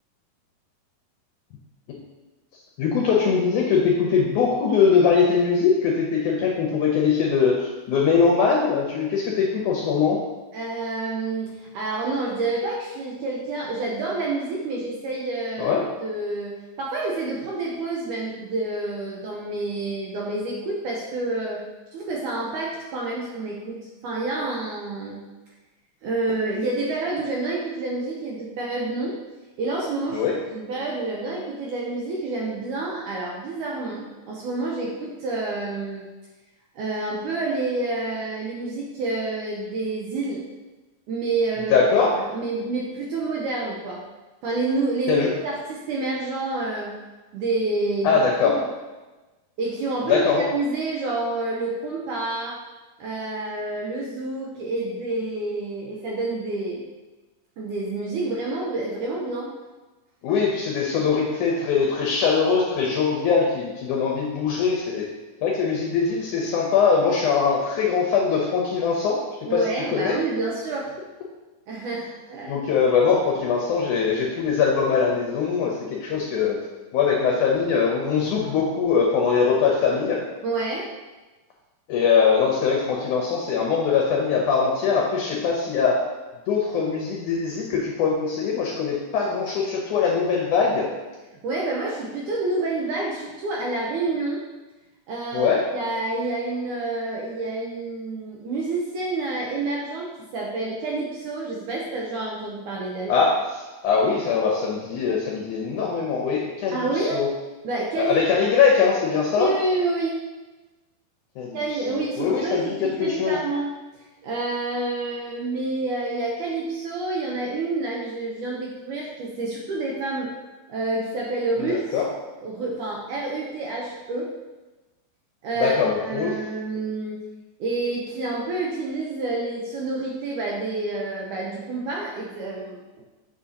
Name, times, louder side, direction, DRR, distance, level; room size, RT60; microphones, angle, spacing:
voice 1, 2.8-10.2 15.6-15.8 30.1-30.4 41.6-42.1 45.1-45.3 48.0-48.6 50.1-50.5 60.2-65.1 65.4-69.2 69.5-70.2 72.5-76.6 76.9-80.2 81.9-86.0 86.5-90.9 95.3-95.6 103.1-107.3 108.0-109.5 111.4-111.6 111.9-113.4 121.6-122.1 125.6-126.3, left 5 dB, 75° left, -1 dB, 1.9 m, -22 dB
voice 2, 10.5-15.7 16.0-16.5 16.8-21.7 21.9-25.2 26.0-29.2 29.6-36.0 36.8-40.5 41.1-41.8 42.1-44.0 44.4-46.9 47.3-48.5 49.6-52.6 53.0-56.8 57.6-59.5 69.5-71.0 71.7-72.6 80.4-80.9 91.4-94.4 95.1-103.2 106.7-107.2 107.6-108.1 109.4-110.2 111.5-113.7 114.2-120.3 120.7-122.0 122.4-124.3 125.4-127.2 127.6-132.8, right 2 dB, 75° right, -3 dB, 1.9 m, -28 dB
8.9 x 6.8 x 2.9 m, 1.2 s
omnidirectional pair, 4.4 m